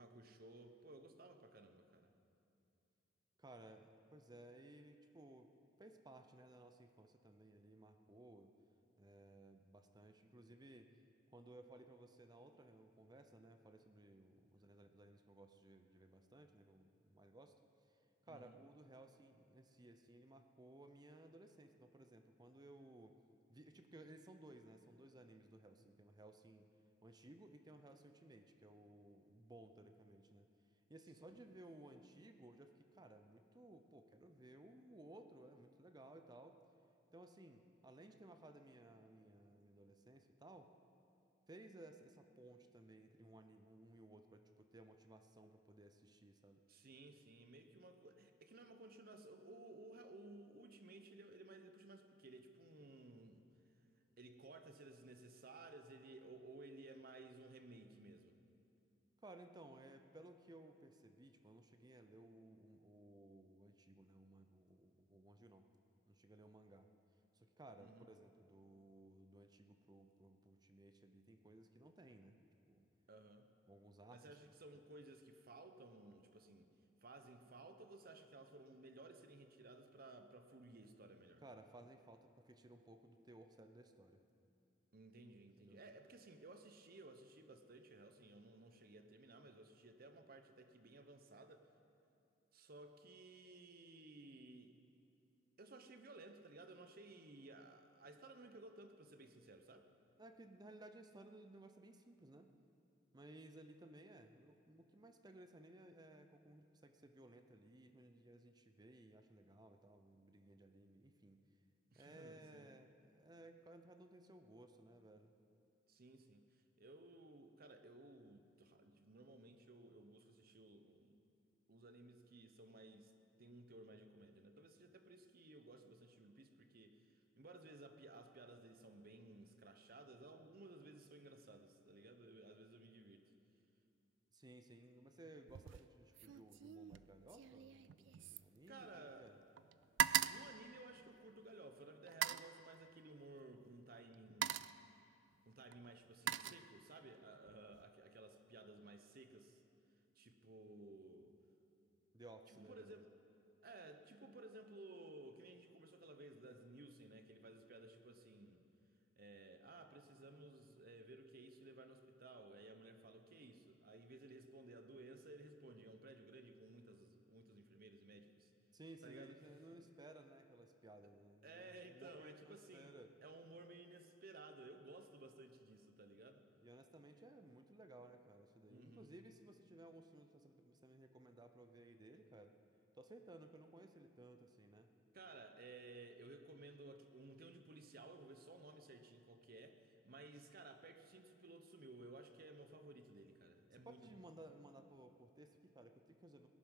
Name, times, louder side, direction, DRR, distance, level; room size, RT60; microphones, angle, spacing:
voice 1, 0.0-2.1 18.3-18.6 46.7-53.4 54.2-58.3 67.8-68.1 73.1-73.5 74.1-76.7 77.0-81.4 84.9-91.7 92.5-94.8 95.6-99.9 111.9-112.7 115.9-116.5 116.8-121.2 121.7-123.1 123.4-133.2 138.7-139.3 140.2-144.6 145.5-149.6 150.2-151.3 152.5-153.1 153.6-158.6 159.2-168.5 169.0-169.3 169.7-169.9 171.4-172.9 173.2-176.4 178.7-179.1 185.1-194.2, right 2 dB, 55° right, 8 dB, 0.9 m, -58 dB
voice 2, 3.4-5.5 5.8-8.5 9.0-10.9 11.3-17.5 18.2-23.1 23.5-26.7 27.0-30.5 30.9-36.6 37.1-40.7 41.5-46.6 59.2-65.7 66.1-66.9 67.3-72.4 72.7-72.9 73.7-74.4 81.4-84.2 85.6-85.8 100.2-102.5 103.1-111.4 112.0-115.3 134.3-139.4 152.1-153.0 168.7-173.1 176.6-182.5 182.9-184.9 194.0-196.5, right 1 dB, 20° right, 7 dB, 0.7 m, -60 dB
sound 1, 135.5-135.9 136.1-139.3 139.6-141.5 142.1-142.5 143.6-143.7 144.1-144.9 145.7-147.1 147.5-147.8, right 10 dB, 70° right, 0.3 m, -41 dB
18.5 x 11.0 x 5.5 m, 2.6 s
head